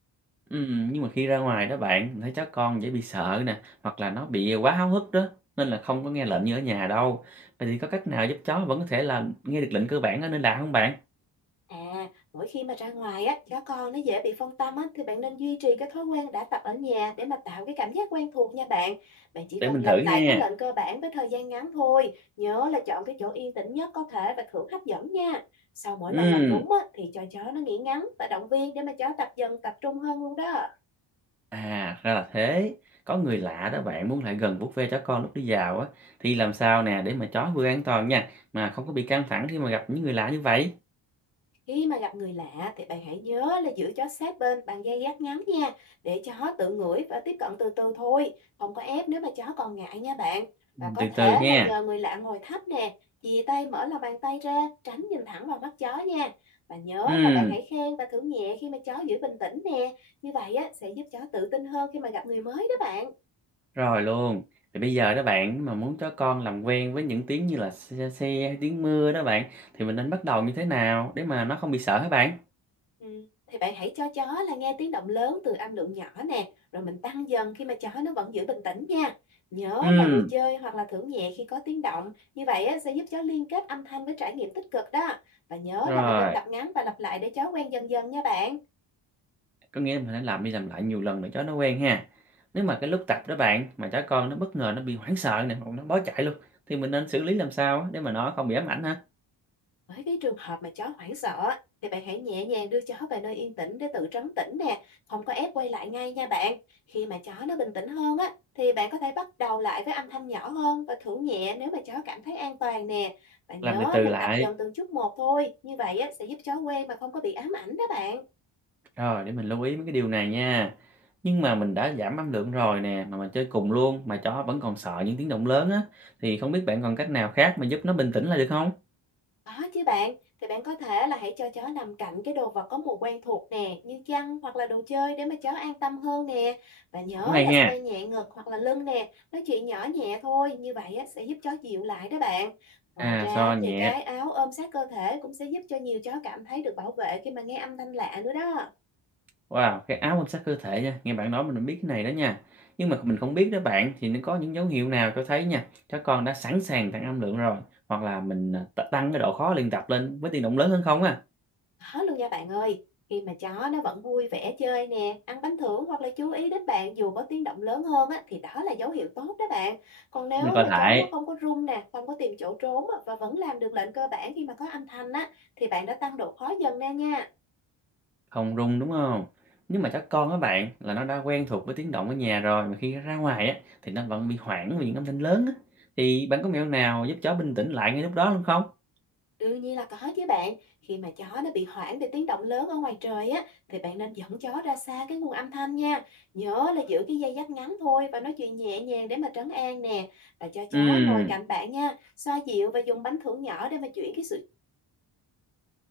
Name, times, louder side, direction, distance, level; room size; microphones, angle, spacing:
voice 1, 0.5-11.0 19.6-20.4 26.1-26.6 31.5-32.8 33.1-40.7 50.8-51.7 57.1-57.6 63.8-64.4 64.7-72.4 79.8-80.3 85.9-86.4 89.7-92.1 92.5-96.4 96.7-99.0 113.6-114.5 119.0-120.7 121.2-128.8 137.2-137.7 143.0-143.9 149.5-152.4 152.8-161.2 170.4-171.1 178.3-179.3 179.7-185.6 186.0-188.7 200.7-201.3, right 2 dB, 5° right, 0.4 m, -26 dB
voice 2, 11.7-12.1 12.3-25.4 25.8-30.7 41.7-48.3 48.6-50.5 50.8-52.9 53.2-56.3 56.7-59.9 60.2-63.1 73.0-76.5 76.7-79.1 79.5-85.2 85.5-88.6 99.9-101.6 101.9-106.6 106.9-118.2 129.5-130.1 130.4-148.7 161.8-162.8 163.1-175.3 175.6-177.3 189.4-190.6 190.9-204.4, left 4 dB, 85° left, 1.3 m, -30 dB
2.9 x 2.3 x 3.8 m
cardioid pair, 125°, 46 cm